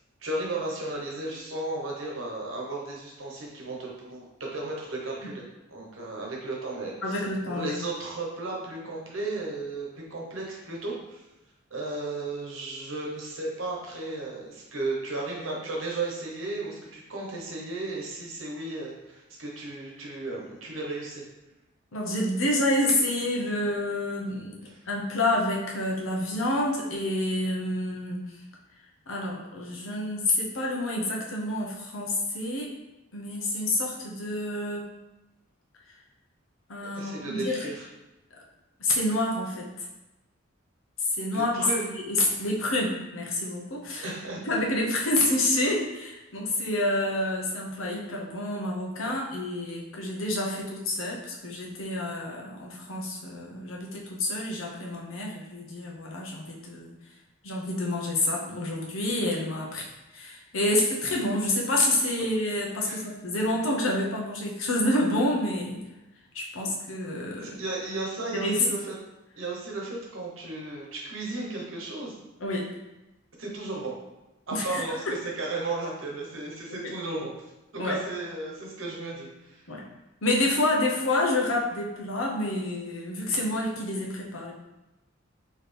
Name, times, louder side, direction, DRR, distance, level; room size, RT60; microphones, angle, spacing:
voice 1, 0.2-5.4 5.7-7.2 7.5-11.2 11.7-21.2 24.6-24.8 36.9-37.8 41.3-41.9 44.0-44.4 49.0-49.1 62.2-62.3 62.8-63.0 66.6-66.7 67.4-68.9 69.4-72.1 73.4-73.9 74.5-77.3 77.7-79.7, right 2 dB, 75° right, -2 dB, 1.1 m, -34 dB
voice 2, 7.0-7.7 21.9-28.2 29.1-32.7 33.1-34.9 36.7-37.6 38.8-39.7 41.2-41.6 42.0-44.1 44.5-56.9 57.4-59.9 60.1-65.8 66.3-67.5 68.3-68.6 72.4-72.7 74.5-74.8 76.8-76.9 77.8-78.0 79.7-79.8 80.2-84.5, left 1 dB, 80° left, -2 dB, 0.9 m, -28 dB
4.2 x 3.1 x 3.4 m, 0.98 s
head